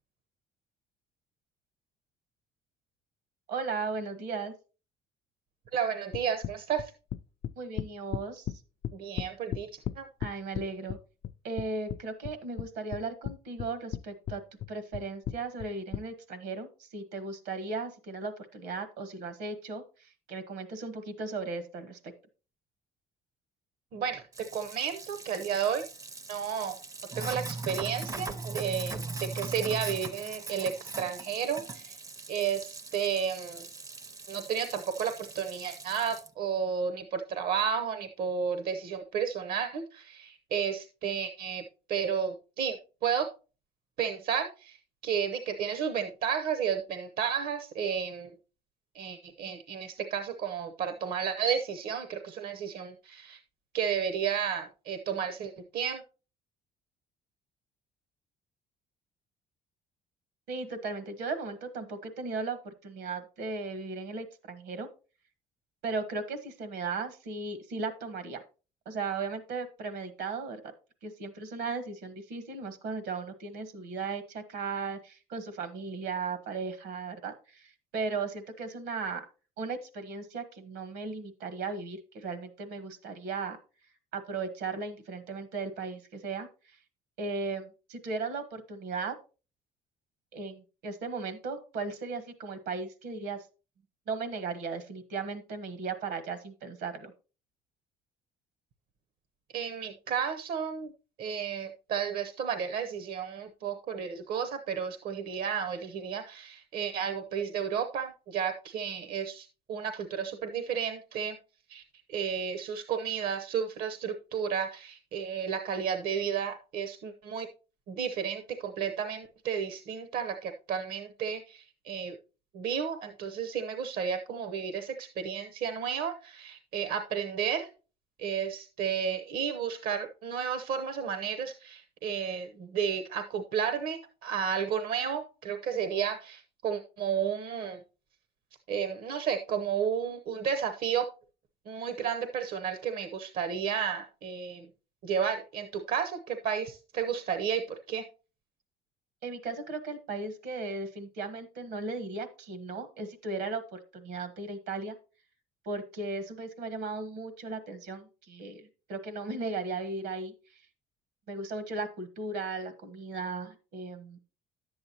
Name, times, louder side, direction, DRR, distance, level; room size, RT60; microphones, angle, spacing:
voice 1, 3.5-4.5 7.6-8.6 10.2-11.0 11.4-14.4 14.7-22.0 60.5-64.9 65.8-68.4 68.8-70.7 71.0-79.2 79.6-83.6 84.1-86.5 87.2-89.1 90.3-93.4 94.1-97.1 149.2-155.0 155.6-160.3 161.3-164.2, right 4 dB, 80° right, 10 dB, 1.3 m, -36 dB
voice 2, 5.7-6.9 8.9-9.7 10.0-10.1 23.9-25.9 26.3-26.7 27.2-32.0 32.3-33.7 34.3-41.6 41.9-42.8 43.0-43.3 44.0-44.8 45.0-48.3 48.9-53.4 53.7-56.0 99.5-100.9 101.2-111.4 111.7-111.8 112.1-117.5 117.9-122.2 122.5-127.7 128.2-137.8 138.7-141.1 141.7-144.7 145.0-148.0, right 7 dB, 60° right, 8 dB, 0.7 m, -32 dB
sound 1, 6.1-8.6 8.8-10.6 10.9-12.0 12.2-13.3 13.6-14.0 14.3-16.0, left 11 dB, 55° left, 0.4 m, -35 dB
Sink (filling or washing), 24.3-36.3, right 3 dB, 20° right, 0.5 m, -40 dB
10.5 x 7.9 x 2.8 m, 0.34 s
cardioid pair, 110°, 17 cm